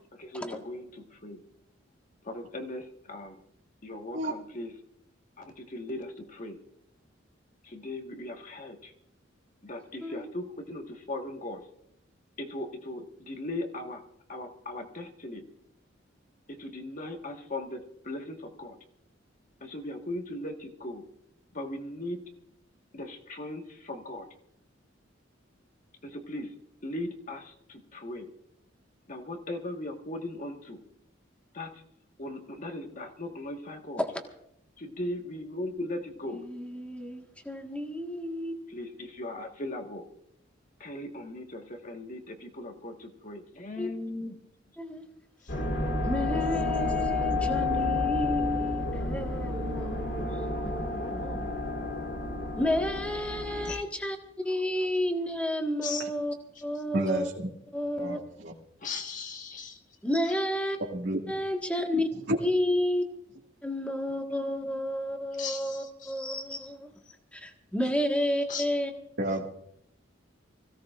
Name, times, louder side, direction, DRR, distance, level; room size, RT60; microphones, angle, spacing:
voice 1, 0.2-1.4 2.2-3.4 3.8-4.7 5.4-6.6 7.6-8.9 9.6-11.6 12.4-14.0 14.3-15.4 16.5-18.8 19.6-21.1 21.5-22.3 22.9-24.3 26.0-26.5 26.8-28.3 29.1-30.8 31.5-31.8 32.2-34.0 34.8-36.4 38.7-40.1 40.8-44.4 45.4-45.5 53.6-53.8 54.5-54.6 55.8-56.1 56.5-56.6 58.8-59.8 60.2-60.4 65.4-66.2 68.5-68.7, left 2 dB, 40° left, 4 dB, 1.6 m, -38 dB
voice 2, 36.3-38.5 43.8-43.9 44.8-45.0 45.6-45.7 46.0-51.5 52.6-56.3 56.6-57.3 57.7-58.2 60.0-60.8 61.3-62.1 62.4-63.1 63.6-66.9 67.3-68.9, left 1 dB, 5° left, 2 dB, 1.6 m, -31 dB
sound 1, 45.5-53.7, left 3 dB, 70° left, 3.3 m, -30 dB
voice 3, 56.9-57.5 58.0-58.5 60.8-61.2 62.3-62.4 69.2-69.4, right 1 dB, 60° right, -3 dB, 1.9 m, -30 dB
25.5 x 16.5 x 2.5 m, 0.76 s
head